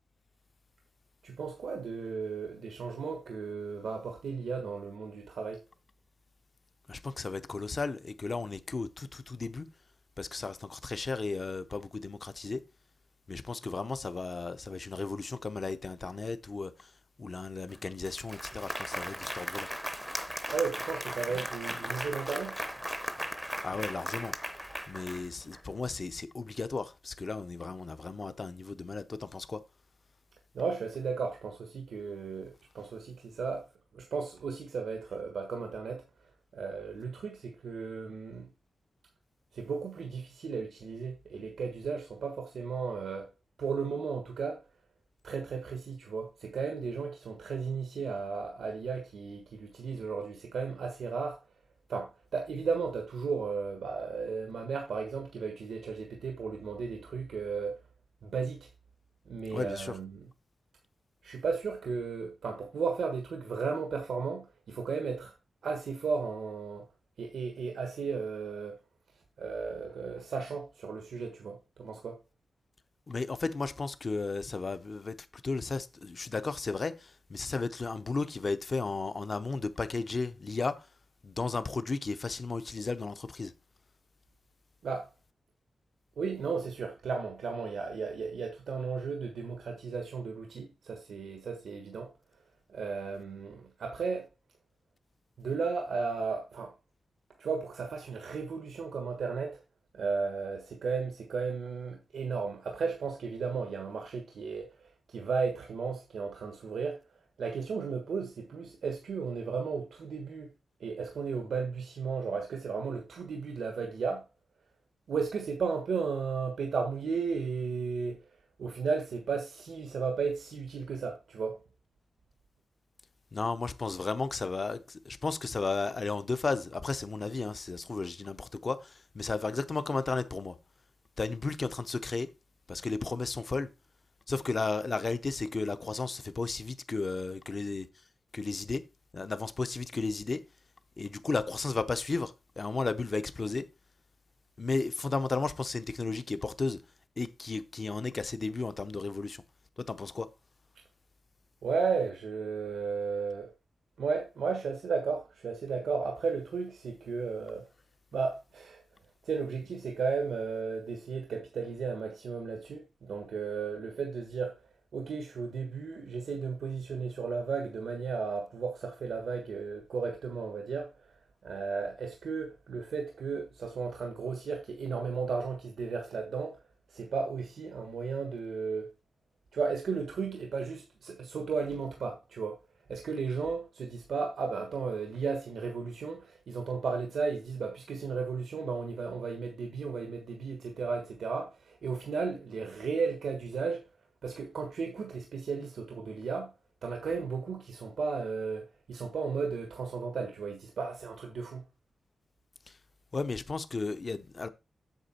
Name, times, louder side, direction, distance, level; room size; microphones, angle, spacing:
voice 1, 1.2-5.6 20.5-22.6 30.5-33.6 33.9-36.0 36.5-38.5 39.5-43.3 43.6-44.6 45.2-51.4 51.9-57.8 58.2-58.7 59.3-60.3 61.2-65.3 65.6-66.8 67.2-68.8 69.4-72.2 84.8-85.1 86.2-92.1 92.7-94.3 95.4-96.7 97.4-99.6 99.9-107.0 107.4-110.5 110.8-114.2 115.1-118.3 118.6-121.6 151.6-153.5 154.0-157.7 158.1-158.8 159.2-164.6 164.9-171.1 171.4-176.6 176.9-178.9 179.5-182.6 182.9-193.8 194.2-196.5 196.8-201.6, right 5 dB, 85° right, 1.3 m, -34 dB
voice 2, 6.9-9.7 10.2-12.6 13.3-16.9 17.2-19.7 23.6-24.3 24.9-29.6 59.5-60.0 73.1-75.2 75.4-80.8 81.2-83.5 123.3-130.6 131.2-132.3 132.7-133.7 134.3-137.9 138.3-138.8 139.1-140.4 141.0-143.7 144.6-146.8 147.2-149.4 149.8-150.3 203.1-204.5, left 4 dB, 35° left, 0.7 m, -34 dB
Applause, 17.7-17.8 18.0-25.6, equal, ahead, 0.7 m, -37 dB
8.1 x 7.0 x 4.3 m
wide cardioid pair, 165°, 0 cm